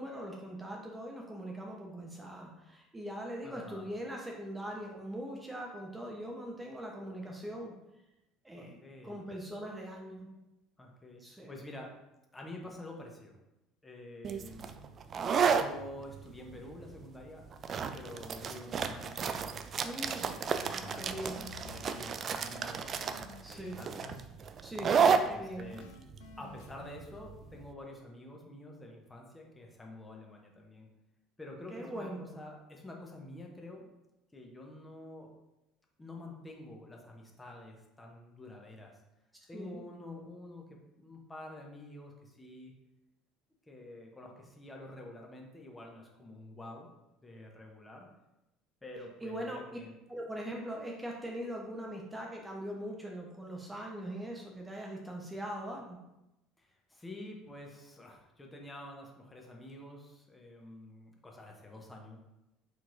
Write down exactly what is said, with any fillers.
Bueno, los contactos, todo, y nos comunicamos por WhatsApp. Y ya le digo, Ajá. estudié en la secundaria con mucha, con todo. Yo mantengo la comunicación eh, okay. con personas de años. Okay. Sí. Pues mira, a mí me pasa algo parecido. Eh, yo estudié en Perú, la secundaria, pero... Sí, sí. Este, a pesar de eso, tengo varios amigos míos de la infancia que se han mudado a Alemania también. Pero creo Qué que es, bueno. una cosa, es una cosa mía, creo, que yo no, no mantengo las amistades tan duraderas. Sí. Tengo uno, uno que, un par de amigos que sí, que, con los que sí hablo regularmente, igual no es como un wow de regular. Pero y bueno, y, pero por ejemplo, es que has tenido alguna amistad que cambió mucho en lo, con los años y eso, que te hayas distanciado, ¿no? Sí, pues yo tenía unos mejores amigos, eh, cosas de hace dos años,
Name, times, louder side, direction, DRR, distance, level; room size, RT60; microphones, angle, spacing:
voice 1, 0.0-7.7 8.4-8.8 9.0-10.3 11.2-11.5 19.8-20.3 20.7-21.5 23.4-24.0 24.6-25.7 31.7-32.3 39.5-39.8 49.2-49.8 50.1-56.0, equal, 10° right, -1 dB, 0.8 m, -41 dB
voice 2, 3.4-3.8 8.6-9.2 10.8-11.9 12.3-13.3 13.8-14.8 15.3-17.4 17.9-19.2 19.9-23.0 23.4-24.1 25.0-25.9 26.2-30.9 31.4-33.9 34.3-35.3 36.0-39.0 39.5-42.7 43.7-46.9 47.2-48.1 48.8-49.9 56.6-62.2, left 1 dB, 15° left, 0 dB, 1.0 m, -48 dB
sound 1, 14.2-27.7, right 6 dB, 40° right, 0.3 m, -32 dB
sound 2, 20.8-22.0 22.4-24.2 25.0-25.2 25.6-27.0, left 4 dB, 70° left, 0.4 m, -51 dB
4.4 x 4.2 x 2.6 m, 0.92 s
figure-of-eight pair, 65°, 0 cm